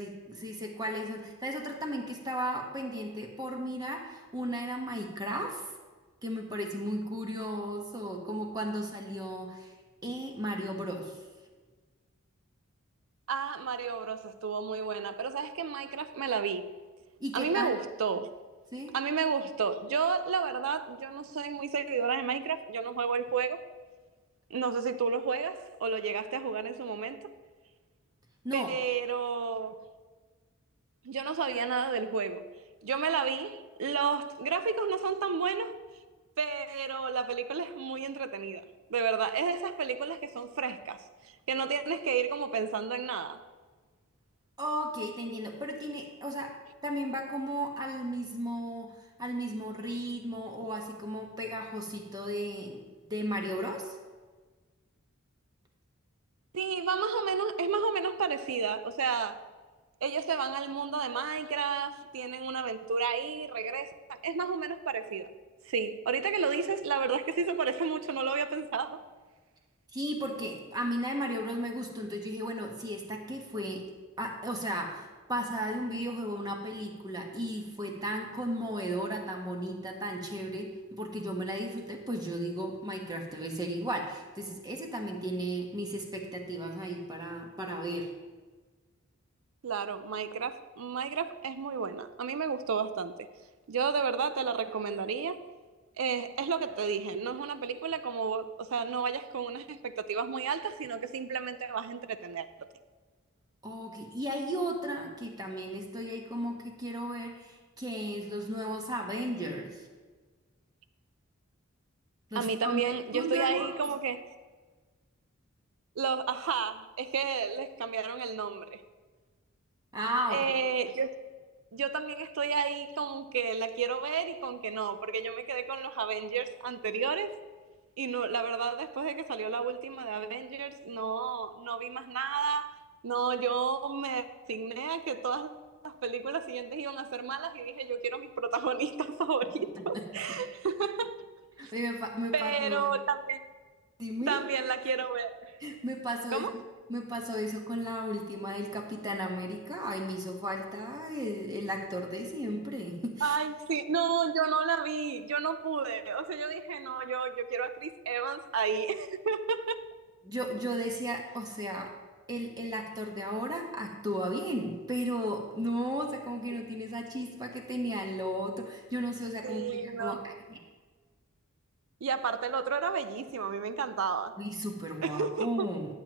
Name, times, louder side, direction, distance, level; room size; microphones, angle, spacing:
voice 1, 0.0-5.7 6.2-9.7 10.0-11.1 17.2-17.7 18.7-18.9 28.4-28.7 44.6-46.6 46.8-48.9 49.2-52.8 53.1-53.9 69.9-73.8 74.2-88.1 103.6-109.8 112.3-112.8 113.1-113.7 119.9-120.6 141.6-142.9 144.0-144.4 145.6-146.5 146.9-153.4 160.2-161.9 162.3-170.6 174.4-175.9, equal, 20° right, 1.1 m, -35 dB
voice 2, 13.3-16.6 17.3-18.3 18.9-23.6 24.5-27.3 28.5-29.9 31.0-32.5 32.8-35.8 36.4-38.6 38.9-41.0 41.5-43.4 56.5-59.4 60.0-65.3 65.7-69.0 89.6-93.1 93.7-95.4 96.0-102.5 112.3-114.2 116.0-118.8 120.3-121.2 121.7-127.4 128.0-132.8 133.0-135.5 135.8-141.2 141.6-141.7 142.3-143.4 144.3-145.6 146.3-146.6 153.2-159.8 169.4-170.2 172.0-174.4 175.0-175.7, right 6 dB, 80° right, 0.5 m, -31 dB
11.0 x 7.6 x 3.0 m
head